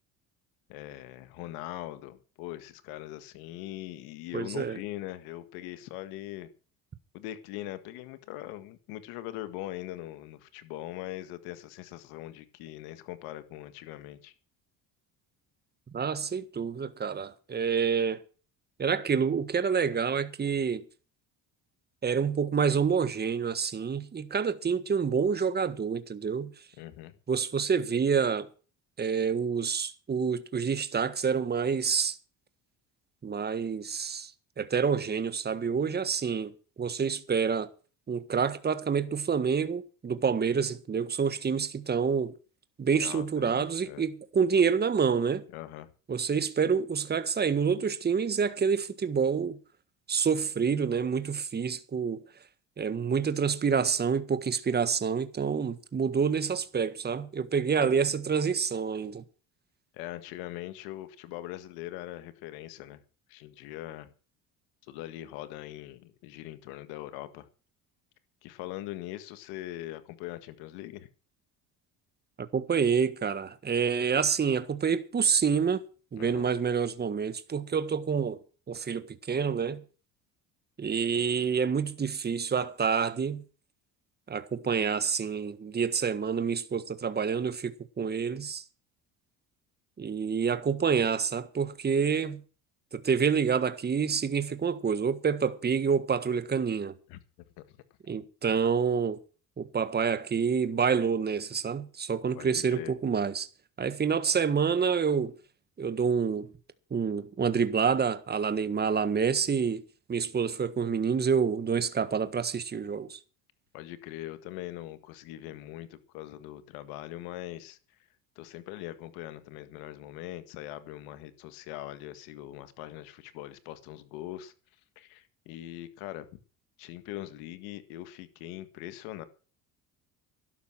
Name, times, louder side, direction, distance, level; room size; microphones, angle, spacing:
voice 1, 0.7-6.5 7.1-14.3 26.8-27.2 42.9-44.0 45.5-45.9 57.8-58.0 59.9-63.0 63.3-64.1 64.9-67.5 68.4-71.1 76.2-76.5 92.0-92.2 97.1-97.6 102.3-102.9 113.7-117.8 118.4-124.5 125.0-126.3 126.8-129.2, left 15 dB, 85° left, 1.8 m, -41 dB
voice 2, 4.3-4.8 15.9-18.2 18.8-20.8 22.0-26.5 27.3-28.5 29.0-32.2 33.2-34.3 34.6-36.5 36.8-37.7 38.1-42.3 42.8-45.4 46.1-49.6 50.1-52.2 52.8-59.2 72.4-75.8 76.1-78.4 78.7-79.8 80.8-83.4 84.3-88.6 90.0-92.4 92.9-96.9 98.1-99.2 99.6-103.5 103.8-105.3 105.8-106.5 106.9-109.8 110.1-113.2, right 6 dB, 25° right, 1.6 m, -28 dB
12.0 x 11.5 x 6.2 m
cardioid pair, 100°, 36 cm